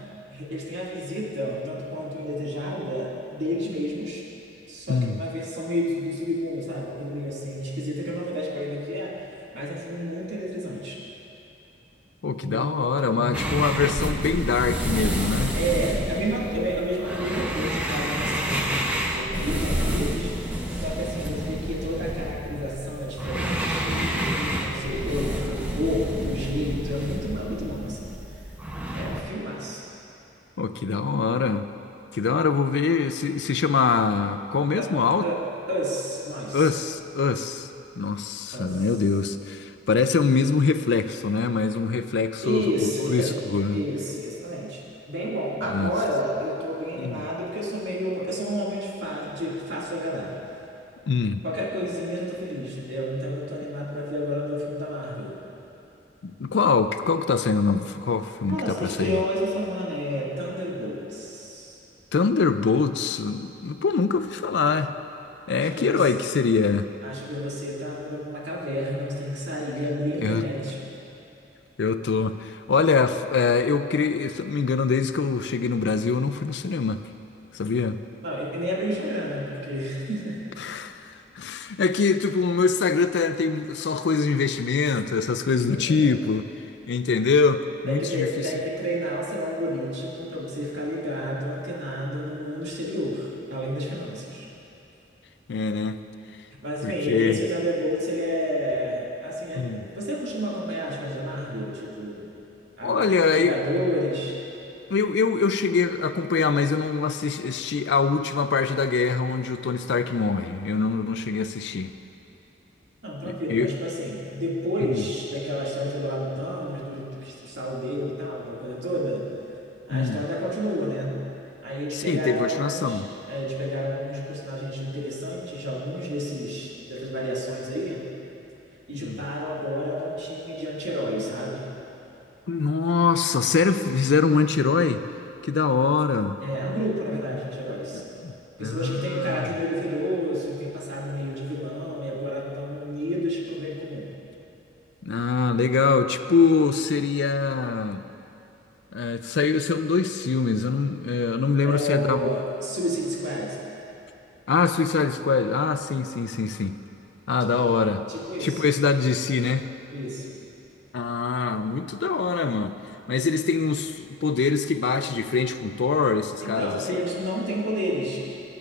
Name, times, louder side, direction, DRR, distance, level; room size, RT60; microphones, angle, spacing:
voice 1, 0.3-4.2 4.7-9.2 9.5-11.0 12.4-14.2 15.5-18.7 19.1-20.3 20.8-28.1 28.9-29.8 34.8-34.9 35.2-35.4 35.7-36.7 38.5-38.8 42.4-43.4 43.7-44.8 45.1-50.3 51.4-55.4 58.5-61.8 65.5-66.0 67.0-70.9 78.2-80.4 85.7-86.1 87.9-94.5 96.6-102.3 102.8-103.0 103.3-104.3 113.0-119.3 119.9-121.2 121.6-128.1 128.9-131.7 136.4-138.0 138.6-144.0 151.6-153.6 157.4-157.7 158.1-158.6 159.9-160.3 166.4-168.2, equal, 75° right, -5 dB, 2.2 m, -30 dB
voice 2, 4.9-5.2 12.2-15.6 30.6-31.7 32.1-35.3 36.5-37.7 38.0-43.8 45.7-45.9 47.0-47.3 51.1-51.4 56.2-59.2 62.1-64.9 65.5-66.9 70.2-70.4 71.8-77.1 77.5-78.0 80.6-86.5 86.9-88.3 95.5-96.0 96.8-97.4 99.5-99.8 102.8-103.6 104.9-111.9 113.2-113.7 114.8-115.0 119.9-120.2 121.9-123.1 129.0-129.2 132.5-135.0 135.4-136.4 138.2-138.3 138.6-139.5 145.0-148.0 148.9-152.3 154.5-156.8 157.3-158.0 158.4-159.7 160.9-162.8 163.1-167.0, left 5 dB, 65° left, 11 dB, 0.4 m, -24 dB
sound 1, 13.3-29.2, equal, 10° right, 0.7 m, -29 dB
20.0 x 8.6 x 2.4 m, 2.9 s
head